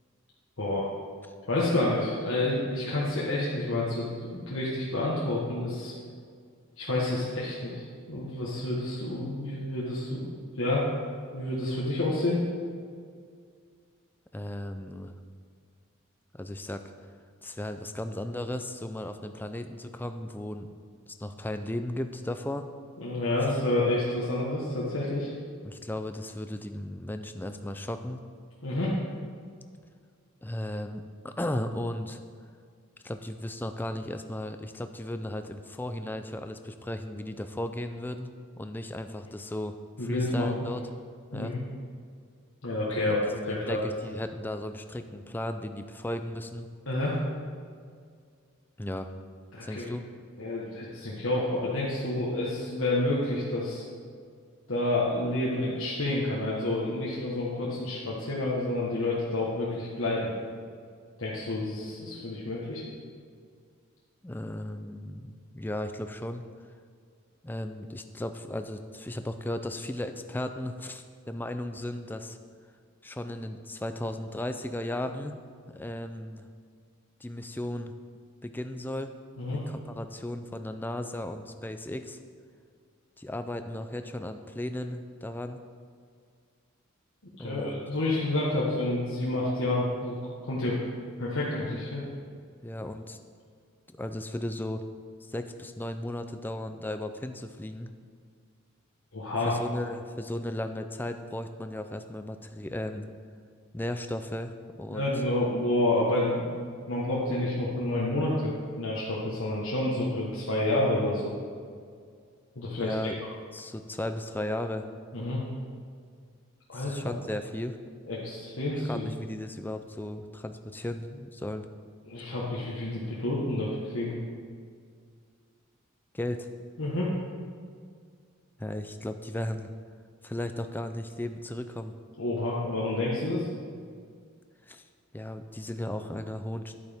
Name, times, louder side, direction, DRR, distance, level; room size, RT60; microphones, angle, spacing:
voice 1, 1.5-5.9 6.8-10.9 11.3-12.4 23.0-25.3 28.6-29.0 40.0-40.6 41.3-41.6 42.6-43.2 43.4-43.9 46.9-47.2 49.5-49.9 50.4-53.8 54.7-60.3 61.2-62.8 79.4-79.6 87.4-90.1 90.4-90.8 91.2-92.0 99.1-99.6 104.9-111.3 112.6-112.9 115.1-115.4 116.7-117.1 118.1-119.1 122.1-124.2 126.8-127.2 132.2-133.5, left 2 dB, 70° left, -6 dB, 1.3 m, -29 dB
voice 2, 14.3-15.1 16.3-16.8 17.4-20.7 21.1-22.7 25.6-28.2 30.4-32.2 33.0-40.8 41.3-41.5 42.9-43.1 43.5-46.7 48.8-49.1 49.6-50.0 64.2-66.4 67.4-72.4 73.0-75.4 75.7-76.5 77.2-77.9 78.4-79.1 79.5-82.2 83.2-85.6 87.4-87.8 92.6-93.2 94.0-94.8 95.2-97.9 99.4-103.1 103.7-105.1 112.8-113.2 113.5-114.9 116.7-117.8 118.7-121.7 126.1-126.5 128.6-129.7 130.2-131.9 134.7-134.8 135.1-136.8, left 1 dB, 10° left, 8 dB, 0.4 m, -35 dB
11.0 x 8.9 x 3.5 m, 2.1 s
head